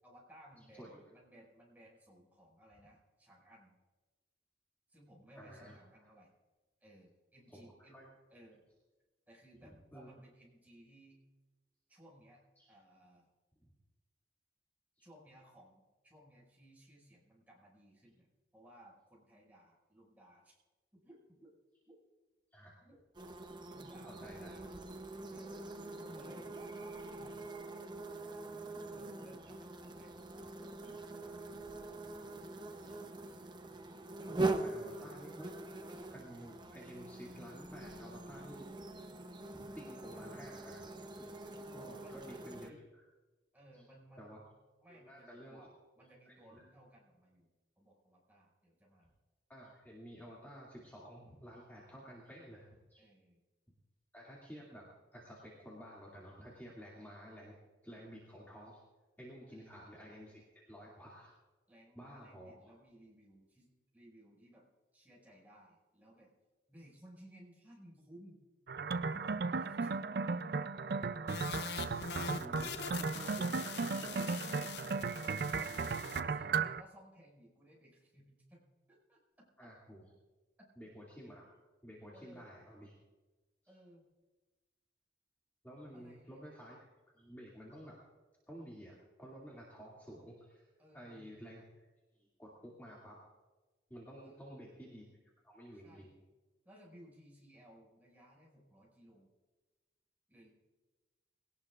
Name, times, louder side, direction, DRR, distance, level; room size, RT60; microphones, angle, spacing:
voice 1, 0.0-3.7 4.9-6.3 6.8-8.6 9.3-11.2 11.9-12.4 12.7-13.3 15.0-18.3 18.5-20.6 20.9-21.6 21.8-22.0 22.8-23.0 23.5-24.8 25.3-25.7 26.0-27.6 28.3-28.5 28.9-31.6 32.8-33.3 41.9-42.2 43.5-44.4 44.8-45.7 46.0-47.5 47.8-49.1 53.0-53.4 59.5-59.9 61.7-63.7 63.9-64.6 64.9-66.3 66.7-68.4 69.0-69.9 74.3-74.8 76.1-79.5 80.6-80.7 82.1-82.5 83.7-84.1 85.9-86.4 90.8-91.4 94.2-94.6 95.8-96.1 96.6-99.3 100.3-100.5, right 1 dB, 10° right, -4 dB, 5.7 m, -60 dB
voice 2, 5.4-6.1 7.5-7.6 7.9-8.1 9.6-10.1 12.6-12.7 13.6-13.7 15.0-15.1 22.5-22.7 24.0-24.6 32.8-33.0 33.7-33.9 34.2-35.5 35.9-38.7 39.5-40.9 41.1-41.4 41.7-43.0 43.7-43.9 44.2-44.4 44.9-45.7 46.3-46.6 49.5-53.0 54.1-57.6 57.8-58.8 59.2-61.3 61.9-62.7 72.2-74.3 75.6-75.8 79.6-80.0 80.8-81.6 81.8-82.9 85.6-86.8 87.1-88.0 88.5-90.7 90.9-91.9 92.1-93.2 93.9-95.1 95.4-96.1, equal, 10° left, -6 dB, 2.4 m, -52 dB
sound 1, 23.1-42.7, right 2 dB, 25° right, 0.7 m, -43 dB
sound 2, 68.7-76.8, right 4 dB, 55° right, 0.4 m, -36 dB
sound 3, 71.3-76.2, left 6 dB, 65° left, 0.5 m, -44 dB
21.5 x 18.0 x 2.5 m, 1.2 s
head